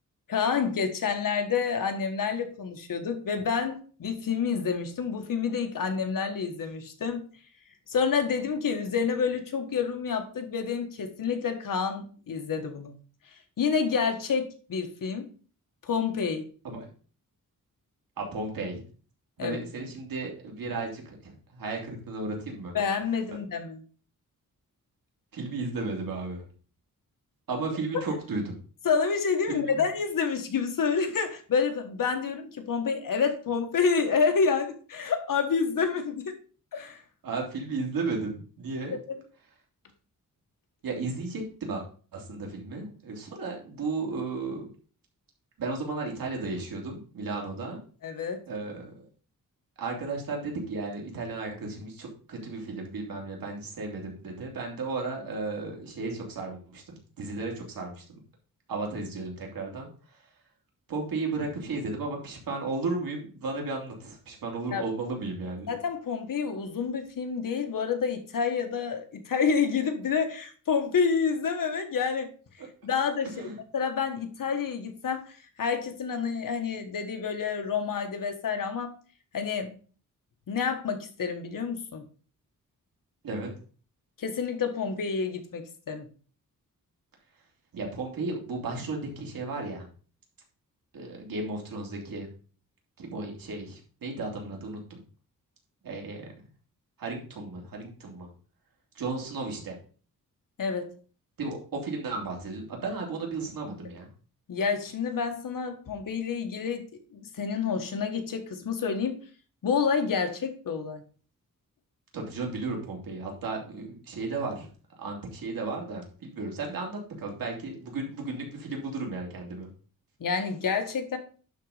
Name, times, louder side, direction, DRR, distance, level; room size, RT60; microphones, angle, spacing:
voice 1, 0.3-7.2 7.9-12.9 13.6-15.3 15.8-16.4 19.4-19.6 22.7-23.8 27.9-28.0 28.8-36.3 36.7-37.0 48.0-48.4 64.7-64.8 65.7-72.3 72.8-73.5 73.7-78.9 79.3-79.7 80.5-82.0 84.2-86.1 100.6-100.9 104.5-106.8 107.1-109.2 109.6-111.0 120.2-121.2, left 6 dB, 75° left, 5 dB, 1.6 m, -28 dB
voice 2, 18.2-18.8 19.4-22.8 25.3-26.4 27.5-28.6 29.5-29.7 37.2-39.0 40.8-41.8 42.1-44.7 45.6-47.8 48.5-48.9 49.8-58.2 58.7-60.2 60.9-65.7 72.6-72.7 73.4-73.5 83.2-83.5 87.7-89.9 90.9-92.3 93.0-95.0 95.8-96.5 97.0-98.3 98.9-99.8 101.4-104.1 112.1-114.7 115.0-119.7, right 3 dB, 90° right, 0 dB, 2.8 m, -34 dB
11.0 x 4.1 x 5.0 m, 0.40 s
wide cardioid pair, 100°, 33 cm